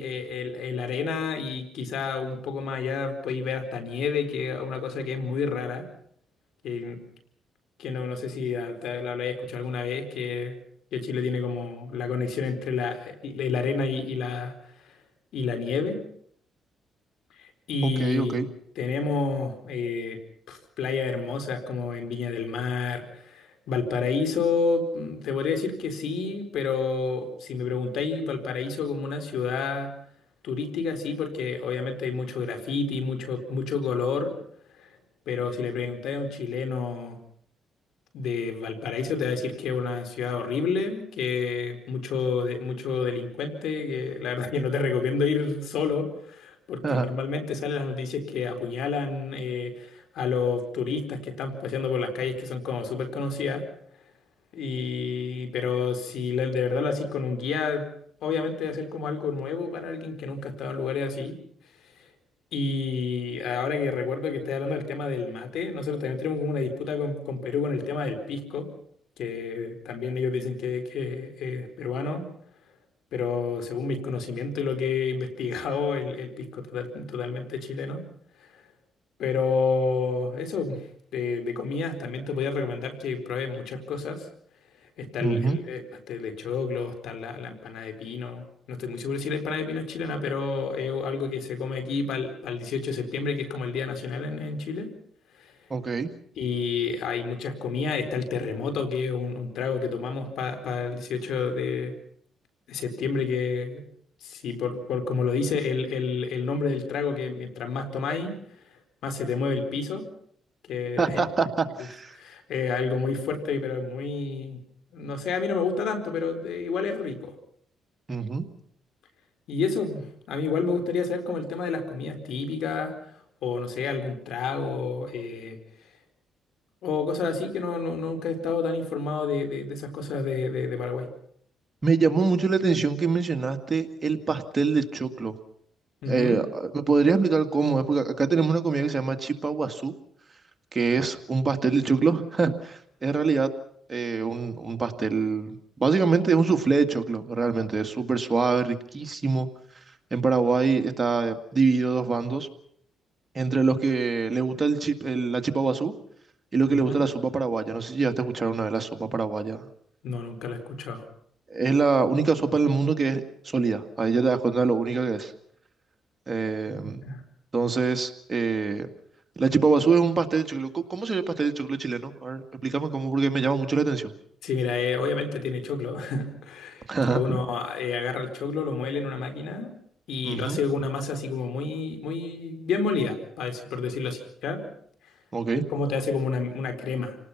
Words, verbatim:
eh, en la arena y quizá un poco más allá podéis ver hasta nieve, que es una cosa que es muy rara, que, que no, no sé si te lo habréis escuchado alguna vez, que, que Chile tiene como la conexión entre la, la arena y, y la, y la nieve. Ok, ok. Y tenemos eh, playas hermosas como en Viña del Mar. Valparaíso, mm, te podría decir que sí, pero si me preguntáis Valparaíso como una ciudad turística, sí, porque obviamente hay mucho graffiti, mucho, mucho color, pero si le preguntáis a un chileno de Valparaíso, te va a decir que es una ciudad horrible, que mucho, de- mucho delincuente, que la verdad que no te recomiendo ir solo, porque Ajá. normalmente salen las noticias que apuñalan eh, a los turistas que están paseando por las calles que son como súper conocidas. Y, pero si la- de verdad lo haces con un guía, obviamente va a ser como algo nuevo para alguien que nunca ha estado en lugares así. Y ahora que recuerdo que estoy hablando del tema del mate, nosotros también tenemos como una disputa con, con Perú con el tema del pisco, que también ellos dicen que, que es peruano, pero según mis conocimientos y lo que he investigado, el, el pisco total- totalmente chileno. Pero eso, de, de comidas también te voy a recomendar que pruebes muchas cosas. Está el, el- Ujú. el pastel de choclo, está la, la empanada de pino. No estoy muy seguro si la empanada de pino es chilena, pero es algo que se come aquí para el, dieciocho de septiembre, que es como el Día Nacional en, en Chile. Ok. Y hay muchas comidas. Está el terremoto, que es un, un trago que tomamos para el dieciocho de, de septiembre, que, si por, por como lo dice el, el, el nombre del trago, que mientras más tomáis, más se te mueve el piso, que es, es algo muy fuerte, pero muy... No sé, a mí no me gusta tanto, pero eh, igual es rico. Ujú. Y eso, a mí igual me gustaría saber como el tema de las comidas típicas, o no sé, algún trago, eh, o cosas así, que no, no- nunca he estado tan informado de, de- de esas cosas de, de- de Paraguay. Me llamó mucho la atención que mencionaste el pastel de choclo. Eh, Ujú. ¿me podrías explicar cómo es? Porque acá tenemos una comida que se llama chipa guazú, que es un pastel de choclo. En realidad, eh, un, un pastel, básicamente es un soufflé de choclo, realmente es súper suave, riquísimo. En Paraguay está dividido en dos bandos, entre los que le gusta el chip, el- la chipa guazú y los que le gusta la Ujú. sopa paraguaya. No sé si llegaste a escuchar una vez la sopa paraguaya. No, nunca la he escuchado. Es la única sopa en el mundo que es sólida. Ahí ya te das cuenta de lo única que es. Eh, entonces, eh, la chipa guazú es un pastel de choclo. ¿Cómo cómo sería el pastel de choclo chileno? A ver, explícame cómo, porque me llama mucho la atención. Sí, mira, eh, obviamente tiene choclo, que uno eh, agarra el choclo, lo muele en una máquina y lo hace con Ujú. una masa así como muy, muy bien molida, para decir- por decirlo así, ¿ya? Ok. Como te hace como una, una crema.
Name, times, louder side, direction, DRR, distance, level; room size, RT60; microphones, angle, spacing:
voice 1, 0.0-5.8 6.6-7.0 7.8-10.6 10.9-14.5 14.9-15.0 15.3-16.0 17.4-20.2 20.5-29.9 30.4-34.3 34.8-34.9 35.3-37.2 38.1-53.7 54.5-57.9 58.2-61.4 62.5-68.7 69.2-72.3 73.1-78.0 79.2-80.8 81.1-84.3 84.8-94.9 95.4-95.5 96.4-101.9 102.7-103.8 104.2-108.3 109.0-110.1 110.7-111.2 112.1-114.6 114.9-117.3 119.5-122.9 123.4-125.6 126.8-131.1 136.0-136.4 156.8-157.0 160.0-161.0 166.7-167.2 174.4-179.7 180.1-184.6 185.5-187.2, left 5 dB, 80° left, 7 dB, 4.3 m, -29 dB
voice 2, 18.0-18.5 46.8-47.1 85.2-85.6 95.7-96.1 111.0-112.2 118.1-118.5 131.8-135.3 136.1-139.9 140.7-143.5 143.9-149.5 150.1-152.5 153.3-155.9 156.5-159.7 161.5-165.3 166.3-167.0 167.5-168.9 169.4-174.1 176.9-177.4 180.2-180.6 185.3-185.6, right 4 dB, 30° right, 6 dB, 2.1 m, -25 dB
28.5 x 19.0 x 5.9 m, 0.64 s
cardioid pair, 90°, 0 cm